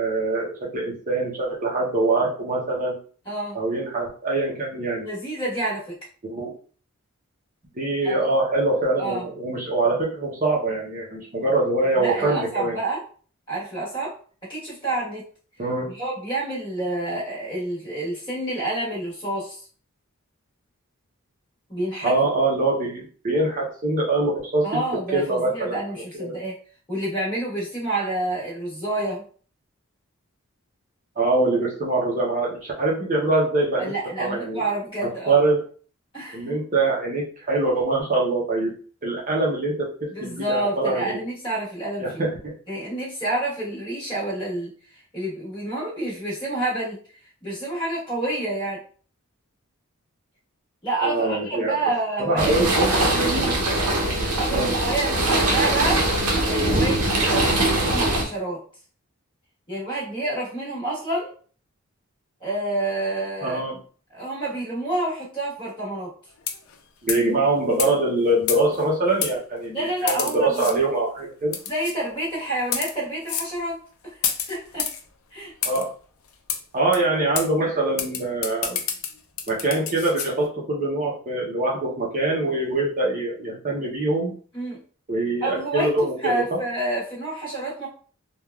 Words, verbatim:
بشكل انساني بشكل حد هو عارفه مثلا اه او ينحت ايا كان يعني. لذيذه دي على فكره. دي اه حلوه فعلا اه ومش وعلى فكره مش صعبه يعني مش مجرد هوايه لا هو فن الاصعب كمان. بقى، عارف الاصعب اكيد شفتها على النت، مم. اللي هو بيعمل آه، ال- السن القلم الرصاص بينحته. اه اه اللي هو بي- بينحت سن القلم الرصاص اه يكتب ده كلمه فظيع، ده انا مثلا مش او كده. مصدقاه. واللي بيعمله بيرسموا على الرزايه. اه واللي بيرسموا على الرزق مع- مش عارف دي بيعملوها ازاي بقى لا لسه انا بصراحه هموت يعني. واعرف بجد. اه افترض ان انت عينيك حلوه ما شاء الله، طيب القلم اللي انت بترسم بيه ده بالظبط، عباره انا عن انا ايه؟ نفسي اعرف القلم فين. إيه، نفسي اعرف الريشه ولا ال... اللي المهم مش بيرسموا هبل، بيرسموا حاجه قويه يعني. لا اقدر اقول اه لك يعني بس بقى انا هوايه. هقول اقدر اقول لك هوايه انا بحبها بقى، إيه، هوايه علم الحشرات. يعني الواحد بيقرف منهم اصلا. آه اه هما بيلموها ويحطوها في برطمانات. بيجمعهم بغرض الدراسه مثلا يعني لا لا لا بيعمل هما دراسه بي... عليهم او حاجه كده. زي تربيه الحيوانات تربيه الحشرات. اه اه يعني عنده مثلا آه، مكان كده بيحط كل نوع في لوحده في مكان وي- ويبدا ي- يهتم بيهم مم. او ويأكلوا هوايته لهم في وكده صح؟ في في نوع حشرات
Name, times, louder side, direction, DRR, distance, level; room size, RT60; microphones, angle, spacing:
voice 1, 0.0-3.0 3.5-5.0 6.2-6.5 7.7-12.8 15.6-15.9 22.0-24.8 25.1-25.8 26.1-26.3 31.2-33.9 34.2-34.7 35.0-35.6 36.3-38.7 39.0-41.2 42.0-42.5 51.0-51.8 52.2-53.6 54.5-54.7 63.4-63.8 67.0-71.6 75.6-75.9 76.7-78.8 79.5-84.3 85.1-86.6, right 2 dB, 35° right, -3 dB, 0.6 m, -24 dB
voice 2, 3.2-3.6 5.0-5.9 8.0-8.1 9.0-9.2 12.0-13.0 13.5-14.1 14.5-15.2 15.9-19.6 21.7-22.1 24.6-26.5 26.9-29.2 33.8-35.4 36.1-36.6 40.1-42.0 42.7-44.7 45.1-47.0 47.4-48.8 50.8-52.7 54.4-56.0 56.4-58.6 59.7-61.3 62.4-63.6 64.1-66.1 69.7-70.8 71.7-73.8 74.5-74.9 75.3-75.5 84.5-84.8 85.4-85.9 86.2-87.9, right 2 dB, 20° left, -7 dB, 1.2 m, -28 dB
sound 1, 52.4-58.2, right 1 dB, 90° right, 0.7 m, -22 dB
sound 2, 66.4-66.7 67.1-67.3 67.8-67.9 68.5-68.8 69.2-69.3 70.1-70.7 71.5-71.9 72.6-72.9 73.3-73.5 74.2-75.0 75.6-75.8 76.5-76.6 76.9-77.0 77.3-77.5 78.0-80.3, left 8 dB, 70° left, 0.4 m, -28 dB
3.3 x 2.2 x 2.3 m, 0.43 s
head